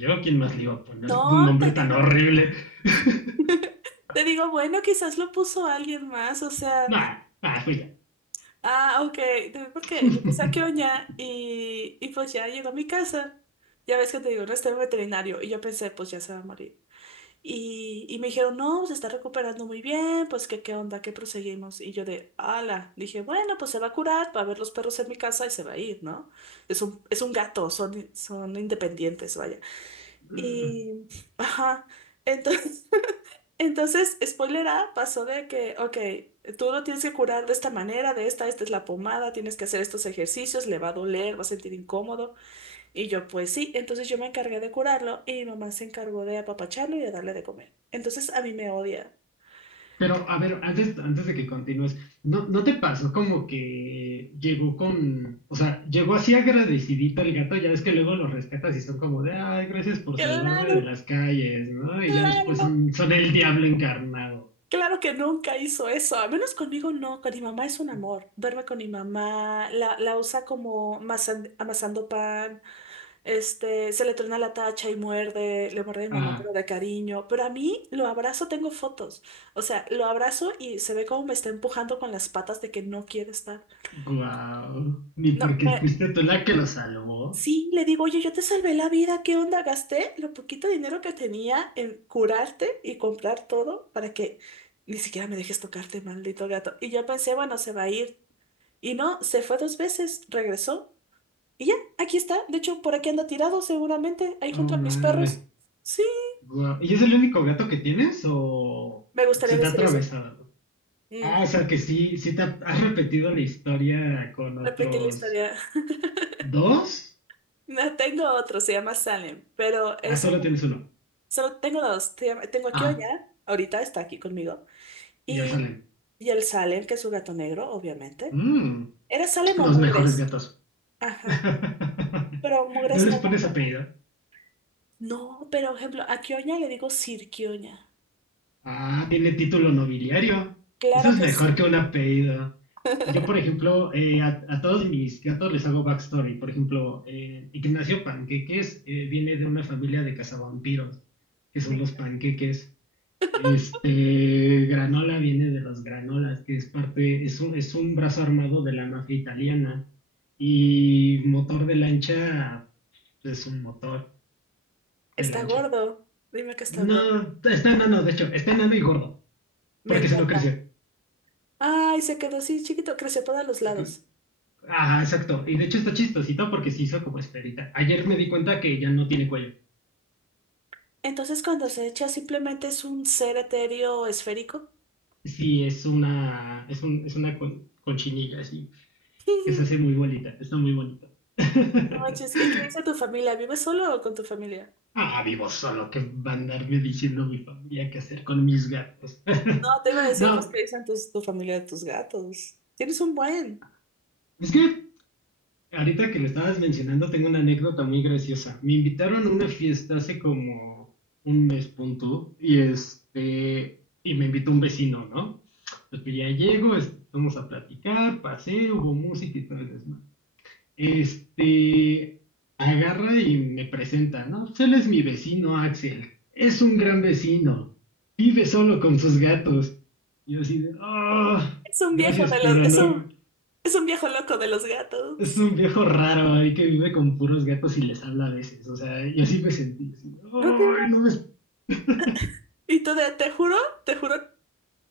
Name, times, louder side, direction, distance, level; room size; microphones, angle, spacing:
voice 1, 0.0-3.2 6.9-7.1 7.4-7.8 9.9-10.5 30.3-30.7 50.0-51.9 52.2-64.5 76.1-76.4 83.9-87.3 104.5-105.3 106.5-109.0 109.5-110.3 111.2-115.2 116.4-117.1 120.1-120.8 122.7-122.9 125.3-125.7 128.3-128.8 129.6-130.3 131.3-132.2 132.9-133.8 138.6-140.5 141.0-142.5 143.1-150.9 151.5-152.6 153.4-159.8 160.4-162.6 163.2-164.0 165.2-165.5 166.7-169.1 169.9-170.5 173.8-173.9 174.6-179.5 185.2-187.6 187.9-188.6 189.5-190.9 191.4-192.0 192.3-192.6 194.9-199.6 199.9-200.4 204.4-204.8 205.7-210.8 211.2-213.7 214.0-215.3 215.7-215.8 216.0-216.9 217.1-220.0 220.4-222.1 222.6-226.1 226.4-227.6 228.2-229.7 230.3-231.5 231.9-233.0 235.2-241.2 241.7-242.1, equal, 65° left, 2.5 m, -23 dB
voice 2, 1.0-2.0 2.9-3.0 3.5-3.7 4.1-6.9 8.6-10.2 10.5-13.3 13.9-16.7 16.9-47.7 47.9-49.0 49.5-50.0 60.2-60.8 62.1-62.7 64.7-83.6 83.8-84.1 85.4-85.8 87.3-98.1 98.8-100.8 101.6-105.4 105.9-106.4 109.1-109.9 111.1-111.4 114.6-116.5 117.7-120.4 121.3-123.2 123.5-125.6 126.2-128.3 129.1-130.2 131.0-131.4 132.4-133.3 135.0-137.8 140.8-141.6 142.8-143.1 151.6-151.8 153.2-153.6 165.2-165.9 166.3-167.0 169.8-170.4 171.6-174.0 181.0-184.5 189.3-189.6 191.9-194.7 199.6-202.5 202.8-203.6 231.8-233.0 233.6-235.2 240.4-240.9 242.0-242.3 242.7-244.2, right 3 dB, 25° right, 0.7 m, -27 dB
7.4 x 6.4 x 6.6 m
head